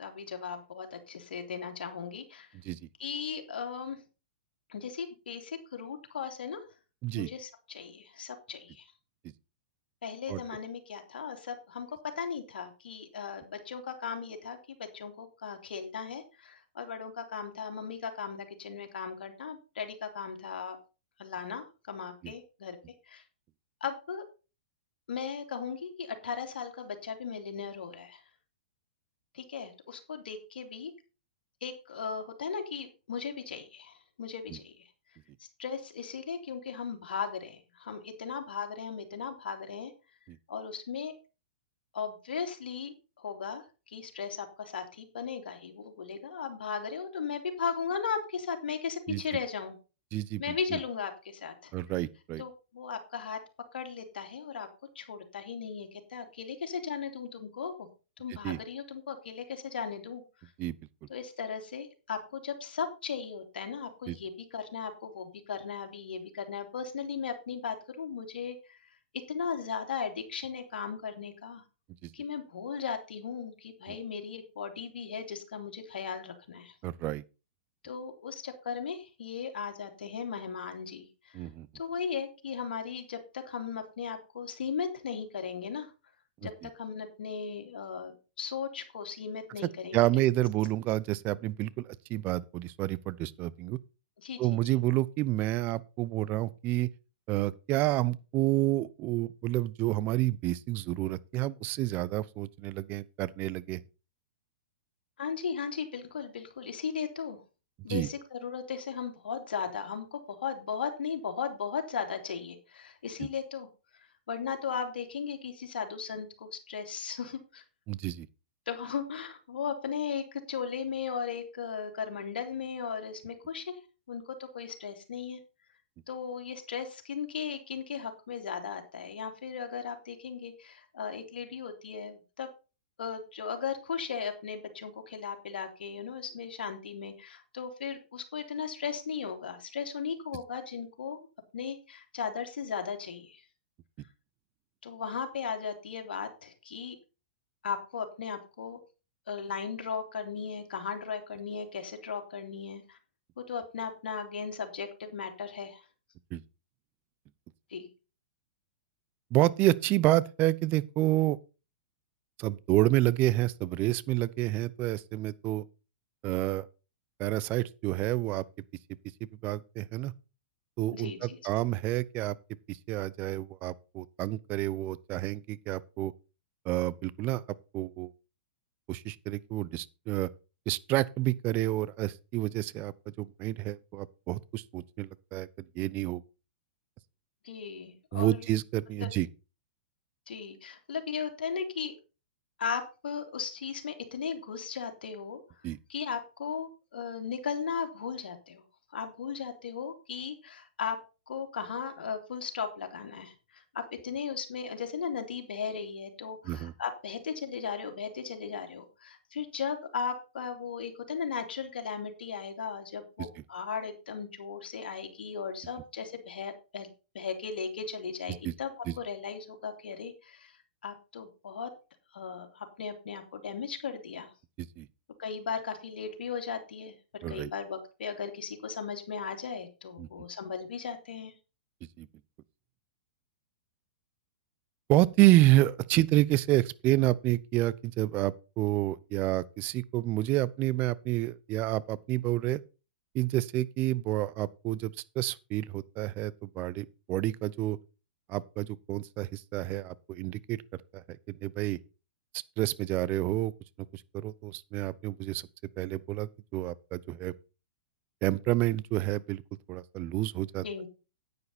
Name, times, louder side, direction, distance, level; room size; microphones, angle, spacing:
voice 1, 0.0-2.5 3.0-4.0 4.7-6.6 7.1-8.9 10.0-20.8 21.2-22.8 23.0-23.2 23.8-24.2 25.1-28.2 29.3-30.9 31.6-34.8 35.4-39.9 40.5-41.1 41.9-49.8 50.4-51.7 52.4-53.4 53.7-54.7 54.9-57.9 58.2-60.2 61.1-68.8 69.1-71.6 72.1-76.7 77.8-81.5 81.7-85.9 86.4-90.1 94.2-94.6 105.2-107.4 107.8-113.7 114.0-117.6 118.7-123.8 124.1-125.4 126.1-132.5 133.0-141.2 141.5-143.4 144.8-147.0 147.6-148.8 149.3-153.0 153.4-155.8 157.7-157.9 170.9-171.4 187.4-188.4 189.0-189.1 190.3-191.9 192.6-195.4 195.9-198.6 198.9-201.0 201.3-216.9 217.1-220.5 220.8-221.7 222.1-224.3 225.2-231.3 260.6-260.9, left 6 dB, 75° left, 2.9 m, -37 dB
voice 2, 50.1-50.8 51.7-52.4 58.4-58.6 60.6-60.8 64.1-64.2 72.0-72.1 76.8-77.2 81.3-81.7 86.4-86.5 89.9-93.8 94.4-96.9 97.3-103.8 107.9-108.1 117.9-118.3 156.3-156.4 159.3-161.4 162.4-165.6 166.2-166.7 167.2-168.4 169.4-170.1 170.8-172.4 172.7-176.1 176.7-177.4 177.7-178.1 178.9-180.3 180.7-186.2 188.1-189.3 195.6-195.8 206.5-206.7 218.4-218.5 218.9-219.0 224.6-224.9 227.2-227.5 230.0-230.1 232.0-232.1 234.9-242.6 243.1-247.8 248.3-250.6 250.9-251.8 252.6-253.5 253.9-255.4 255.8-257.3 258.2-259.4 259.7-260.6, right 16 dB, 35° right, 0.7 m, -29 dB
9.8 x 9.6 x 4.3 m
hypercardioid pair, 115°, 5 cm